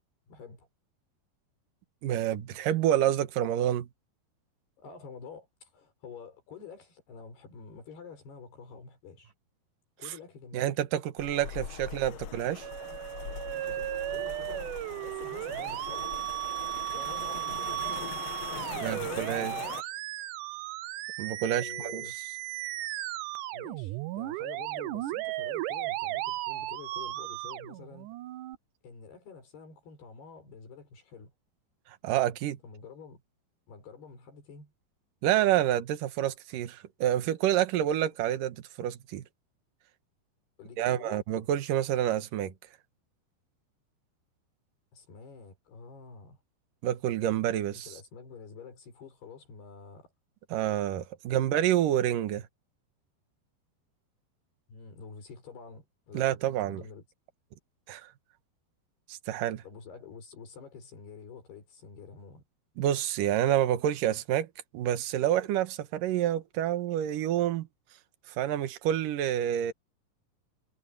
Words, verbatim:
بحبه. م- بتحبه ولا قصدك في رمضان؟ اه في رمضان. هو كل الاكل انا بحب، ما فيش حاجه اسمها بكرهها او ما بحبهاش. كل الاكل يعني جميل. انت بتاكل كل الاكل في شكل ما بتاكلهاش؟ كل حاجه تحس بحسب عندك شويه. يعني مثلا عندك الكبده الفلاحي، ما باكلهاش. ما باكلهاش آه خالص. ماشي، ده حاجه برضو، بس انت خلي بالك كده، انت ممكن تكون بتبعد كل البعد بسبب مثلا ان الاكله نفسها ممكن يكون طعمها بالنسبه لك مش حلو. اه اكيد. فما تجربها، ما تجربها من حد تاني. لا لا لا، اديتها فرص كتير، آه، في كل الاكل اللي بقول لك عليه ده اديته فرص كتير. ليك في يعني ما البط. باكلش مثلا اسماك. اسماك اه. باكل جمبري انت بس. الاسماك بالنسبه لك سي فود خلاص ما. آه جمبري ورنجة. مم، والفسيخ طبعا لا لازم تاكل طبعا. منه. استحالة. طب والس- والس- والسمك السنجاري اللي هو طريقة السنجاري عموما. بص يعني انا ما باكلش اسماك، بس لو احنا في سفرية وبتاع يوم، فانا مش كل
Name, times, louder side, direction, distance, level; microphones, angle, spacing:
voice 1, 0.3-0.7 4.8-9.3 10.0-10.6 12.0-12.3 13.5-16.1 16.9-17.8 18.6-19.9 21.4-22.2 23.5-28.1 28.8-31.3 32.6-33.2 33.7-34.7 40.6-41.2 44.9-46.4 47.7-50.1 51.4-51.5 52.0-52.1 54.7-56.3 56.7-57.0 59.6-62.4, left 5 dB, 85° left, 8.2 m, -48 dB
voice 2, 2.0-3.9 10.1-10.2 10.5-12.6 18.8-19.5 21.2-22.0 32.0-32.6 35.2-39.2 40.8-42.5 46.8-47.9 50.5-52.5 56.1-56.8 57.9-58.0 59.1-59.6 62.8-64.5 64.7-67.7 68.4-69.7, right 11 dB, 65° right, 2.8 m, -28 dB
sound 1, 11.2-19.8, left 8 dB, 65° left, 1.6 m, -42 dB
Musical instrument, 12.6-28.6, right 16 dB, 90° right, 1.8 m, -35 dB
omnidirectional pair, 4.5 m